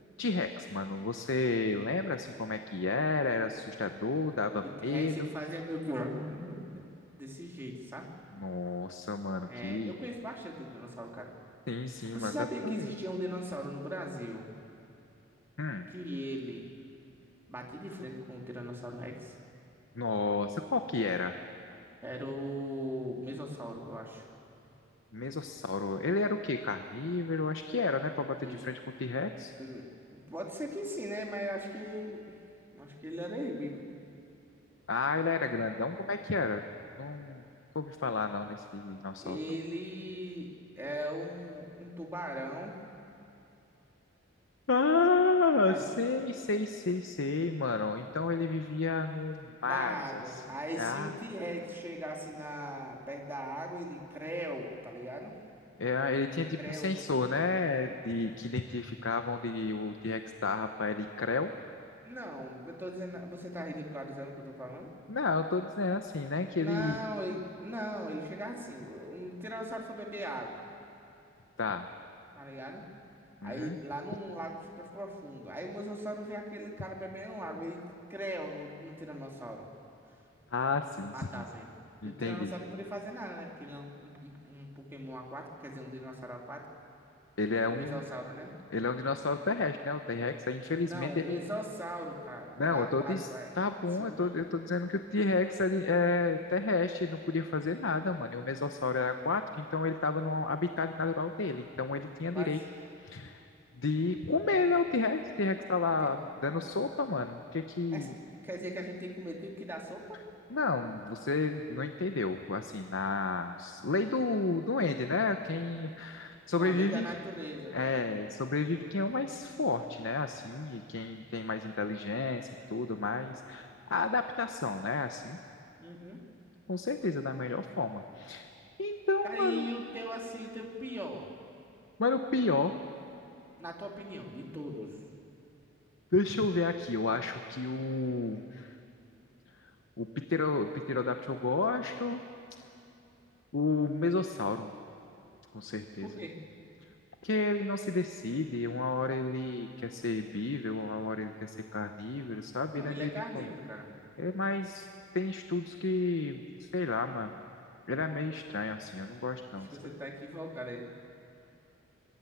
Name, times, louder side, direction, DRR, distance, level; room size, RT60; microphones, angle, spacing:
voice 1, 0.2-5.3 8.4-9.9 11.7-12.3 12.6-12.9 15.6-15.9 19.9-21.4 25.1-29.5 34.9-36.6 37.0-37.4 37.7-39.4 44.7-50.4 50.8-51.1 55.8-61.5 65.1-67.0 71.6-71.9 73.4-73.8 80.5-81.4 82.0-82.5 87.4-88.0 88.7-91.4 92.6-93.3 93.5-102.6 103.0-103.4 103.8-108.1 110.5-117.1 117.7-125.4 126.7-128.5 128.8-129.7 132.0-132.7 136.1-138.8 140.0-142.2 143.5-144.8 145.5-146.1 147.2-153.5 154.2-154.9 155.1-157.4 157.9-159.7, left 3 dB, 80° left, 7 dB, 0.8 m, -31 dB
voice 2, 4.6-6.9 7.2-8.1 9.5-11.3 12.0-14.5 15.9-16.6 17.5-19.4 22.0-24.3 28.4-28.6 29.6-32.3 32.7-33.9 39.2-42.7 45.6-45.9 49.6-55.3 56.6-57.1 62.0-64.9 66.6-70.6 72.3-72.8 73.4-77.8 78.1-79.7 81.1-86.7 87.7-88.6 90.8-93.5 93.9-94.7 102.3-102.6 106.0-106.1 107.9-110.2 116.5-118.0 125.8-126.2 129.2-131.3 133.6-135.0 146.0-146.4 152.7-153.9 159.5-160.9, equal, 10° right, 0 dB, 2.7 m, -40 dB
25.5 x 20.5 x 8.4 m, 2.8 s
head